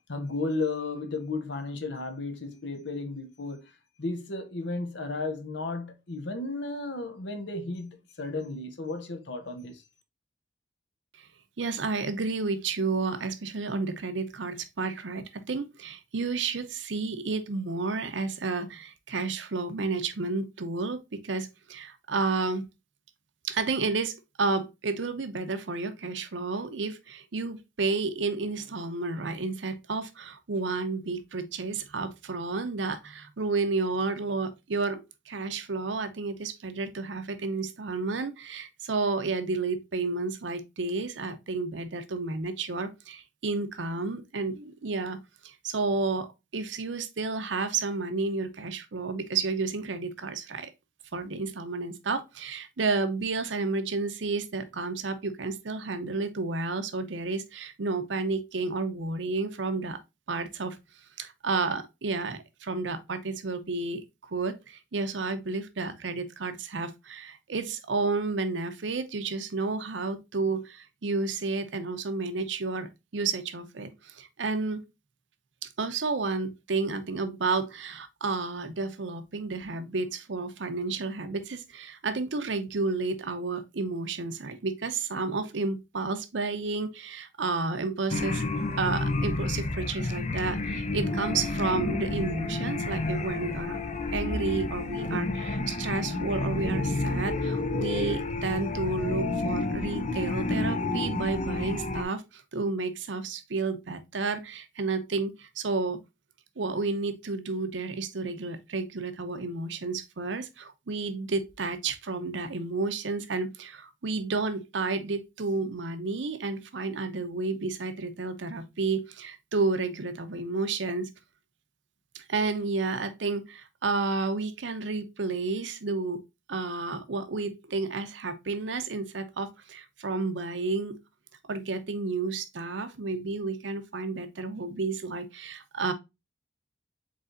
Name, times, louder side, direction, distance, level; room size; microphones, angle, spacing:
voice 1, 0.1-3.7 4.0-9.8, left 3 dB, 70° left, 0.9 m, -34 dB
voice 2, 11.6-22.7 23.4-35.0 35.3-50.7 51.1-60.0 60.3-60.8 61.2-74.8 75.8-88.4 88.8-93.8 94.1-106.0 106.6-121.1 122.1-126.2 126.5-131.0 131.5-135.9, right 3 dB, 75° right, 0.7 m, -31 dB
sound 1, 88.1-102.0, left 2 dB, 40° left, 0.6 m, -30 dB
5.0 x 3.9 x 2.5 m
head